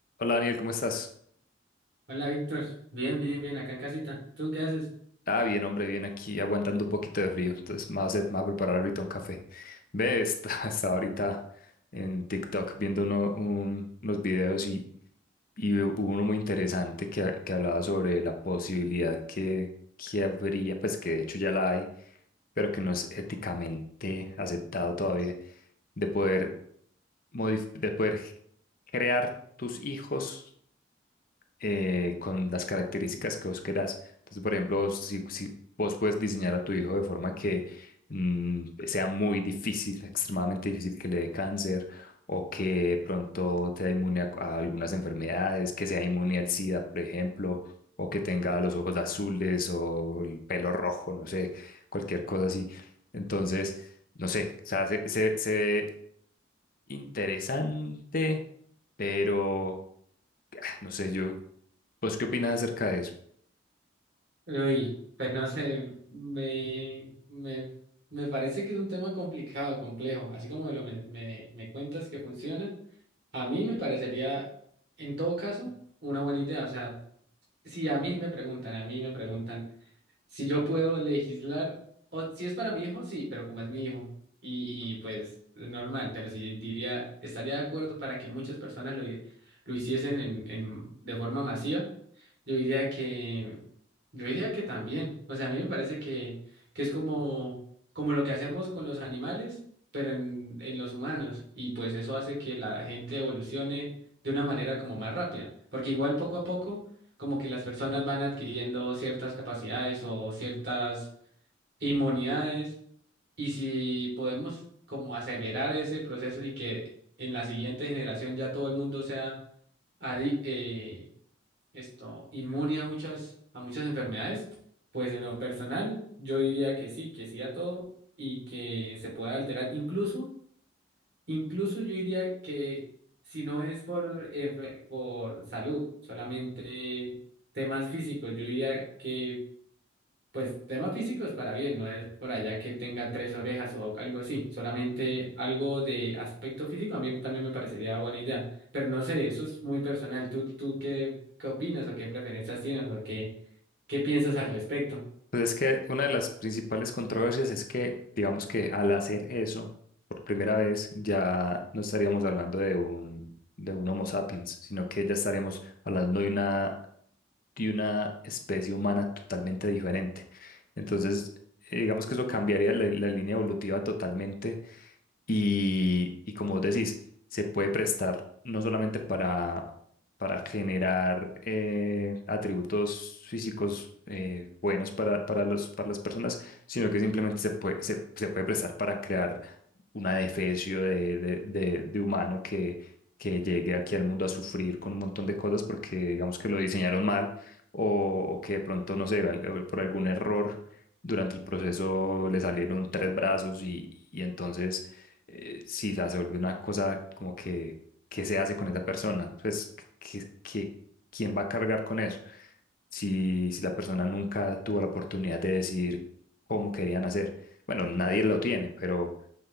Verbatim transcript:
Hola Daniel, ¿cómo estás? Hola Víctor, bien, bien, bien, acá en casita. ¿Tú qué haces? Ah, bien, hombre, bien aquí aguantando un poquito de frío, entonces me voy a, hacer- me voy a preparar ahorita un café. Ve, está, estaba ahorita en TikTok viendo uno- un- unos videos y, y hubo uno muy interesante que, que hablaba sobre la posibilidad que, que habría, pues que de hecho ya la hay, pero que no es éticamente aceptado todavía, de poder, modif- de poder crear tus hijos eh, con las características que vos querás. Entonces, por ejemplo, si, si vos puedes diseñar a tu hijo de forma que mm, sea muy difícil, extremadamente difícil que le dé cáncer o que de pronto te dé inmune a, a algunas enfermedades, que sea inmune al SIDA, por ejemplo, o que tenga los ojos azules o el pelo rojo, no sé, cualquier cosa así. Entonces, no sé, o sea, se, se, se interesante, pero ah, no sé, yo, ¿vos qué opinas acerca de eso? Uy, pues no sé, me, me, me parece que es un tema complicado, complejo, así como me lo me, me, me cuentas que funciona, a mí me parecería, en todo caso, una buena idea. O sea, si a mí me preguntan, a mí me preguntan si yo puedo legislar, o si es para mi hijo, sí, pero como es mi hijo, y pues normal, pero sí diría, estaría de acuerdo para que muchas personas lo, lo hiciesen en, en, de forma masiva. Yo diría que, yo diría que también, o sea, a mí me parece que, que es como, como lo que hacemos con los animales, pero en, en los humanos, y pues eso hace que la gente evolucione de una manera como más rápida, porque igual poco a poco, como que las personas van adquiriendo ciertas capacidades o ciertas inmunidades, y si podemos como acelerar ese proceso y que en la siguiente generación ya todo el mundo sea adi- eh, esto, inmune a muchas, a muchas enfermedades, pues en lo personal yo diría que sí, que sí a todo y que se pueda alterar. Incluso, incluso yo diría que si no es por, efe- por salud, solamente temas físicos, yo diría que pues temas físicos para bien, no es por allá que tenga tres orejas o algo así, solamente algo de aspecto físico a mí también me parecería buena idea, pero no sé, eso es muy personal. ¿Tú, tú qué, qué opinas o qué preferencias tienes o qué, qué piensas al respecto? Pues es que una de las principales controversias es que, digamos que al hacer eso, por primera vez, ya no estaríamos hablando de un, de un Homo sapiens, sino que ya estaríamos hablando de una, de una especie humana totalmente diferente. Entonces, eh, digamos que eso cambiaría la, la línea evolutiva totalmente y, y como vos decís, se puede prestar no solamente para, para generar eh, atributos físicos eh, buenos para, para los, para las personas, sino que simplemente se puede, se, se puede prestar para crear una defecio de, de, de, de humano que, que llegue aquí al mundo a sufrir con un montón de cosas porque digamos que lo diseñaron mal o, o que de pronto, no sé, al- por algún error durante el proceso le salieron tres brazos y, y entonces eh, sí, o sea, se vuelve una cosa como que, ¿qué se hace con esa persona? Pues, ¿qué, qué- quién va a cargar con eso? Si, si la persona nunca tuvo la oportunidad de decidir cómo querían hacer. Bueno, nadie lo tiene, pero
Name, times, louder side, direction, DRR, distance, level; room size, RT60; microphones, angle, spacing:
voice 1, 0.2-1.1 5.3-11.4 11.9-14.8 15.6-19.7 20.0-21.8 22.6-25.3 26.0-26.5 27.3-28.3 28.9-29.3 29.6-30.4 31.6-33.9 34.3-35.5 35.8-47.6 48.0-52.9 53.1-53.8 54.2-55.9 56.9-58.4 59.0-59.8 60.5-61.3 62.0-63.1 155.3-159.7 160.3-163.3 163.6-166.7 167.6-171.3 171.7-174.9 175.3-176.1 176.3-176.9 177.3-178.2 178.4-179.6 180.2-189.5 189.9-192.7 193.2-200.5 201.0-203.9 204.1-204.8 205.3-207.7 208.1-209.6 210.0-210.7 211.1-212.5 212.9-216.0 216.5-217.3 217.7-219.1, left 2 dB, 50° left, 5 dB, 0.9 m, -30 dB
voice 2, 2.1-4.9 64.5-64.9 65.2-67.7 68.1-72.7 73.3-74.5 75.0-75.7 76.0-76.9 77.6-79.6 80.3-81.7 82.1-84.1 84.4-85.3 85.6-89.2 89.6-91.8 92.5-93.6 94.1-96.3 96.7-97.6 97.9-99.5 99.9-103.9 104.2-105.4 105.7-106.8 107.2-111.1 111.8-112.7 113.4-114.6 114.9-116.8 117.2-119.3 120.0-121.1 121.7-124.4 124.9-127.8 128.2-130.3 131.3-132.8 133.3-137.2 137.5-139.4 140.3-148.4 148.7-153.3 153.9-155.0, right 1 dB, 60° right, -4 dB, 3.3 m, -33 dB
7.8 x 5.5 x 3.4 m, 0.63 s
head